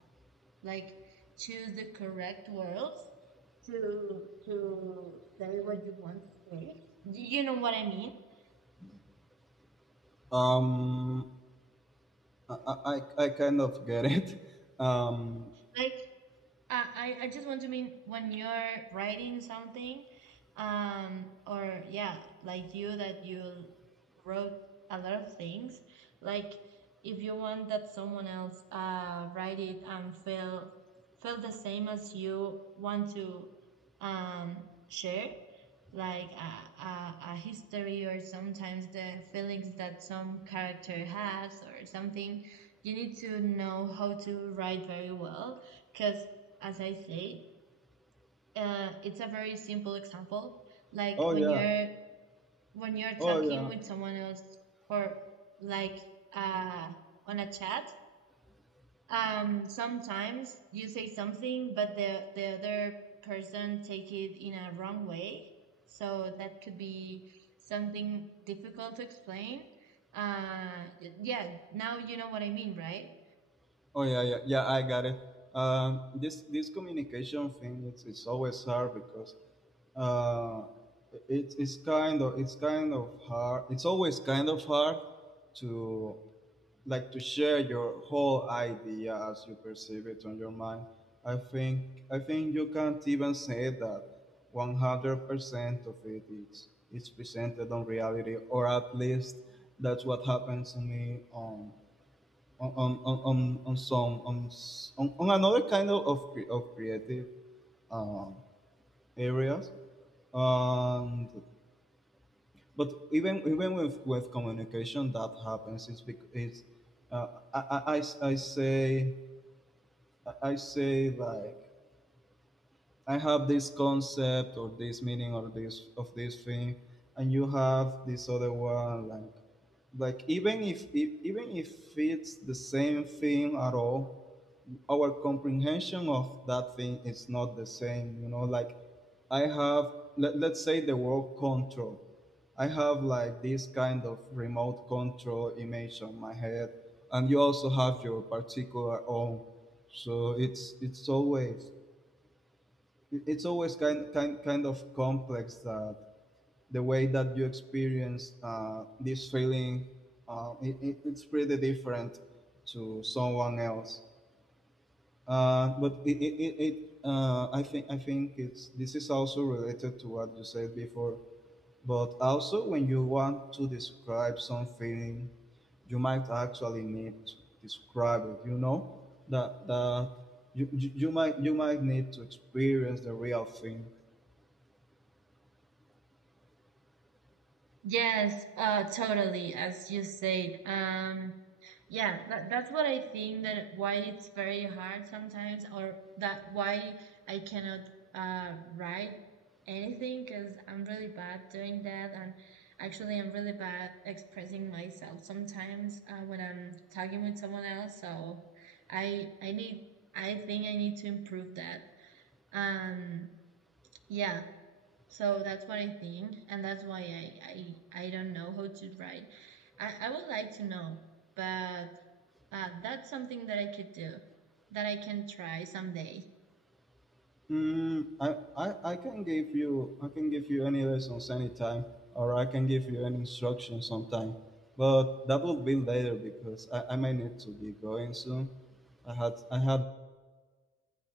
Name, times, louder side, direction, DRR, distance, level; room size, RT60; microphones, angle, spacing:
voice 1, 1.4-2.9 3.6-6.7 7.0-8.1 15.7-15.9 16.7-23.7 24.2-24.6 24.9-26.5 27.0-30.7 31.2-33.5 34.0-35.4 35.9-46.2 46.6-47.4 48.5-50.5 50.9-51.9 52.7-54.4 54.9-55.1 55.6-56.0 56.3-57.0 57.3-57.9 59.1-62.9 63.2-65.4 65.9-67.2 67.7-69.6 70.1-73.1 187.8-191.3 191.6-199.2 199.7-209.8 210.1-212.2 212.5-213.3 214.1-214.5 215.1-221.0 221.4-221.9 222.5-224.2 224.7-226.2, right 8 dB, 90° right, 10 dB, 0.7 m, -36 dB
voice 2, 10.3-11.3 12.5-14.3 14.8-15.5 51.2-51.6 53.2-53.7 73.9-75.2 75.5-79.3 80.0-80.7 81.3-85.0 85.5-86.1 86.9-90.8 91.2-91.8 92.1-94.0 94.5-96.7 96.9-99.3 99.8-101.7 102.6-107.3 107.9-108.3 109.2-109.7 110.3-111.4 112.8-116.5 117.1-119.1 120.3-121.5 123.1-126.7 127.2-129.3 129.9-134.1 134.7-138.7 139.3-139.9 140.2-142.0 142.6-146.7 147.1-149.4 149.9-151.6 153.1-156.0 156.7-159.8 160.3-162.1 162.7-164.0 165.3-166.8 167.0-171.2 171.8-175.3 175.9-177.3 177.6-178.8 179.3-180.1 180.5-182.3 182.5-183.8 227.5-231.9 232.1-234.3 234.8-238.5 239.0-239.8, right 1 dB, ahead, 11 dB, 0.4 m, -32 dB
14.5 x 7.9 x 2.8 m, 1.4 s
cardioid pair, 90°, 30 cm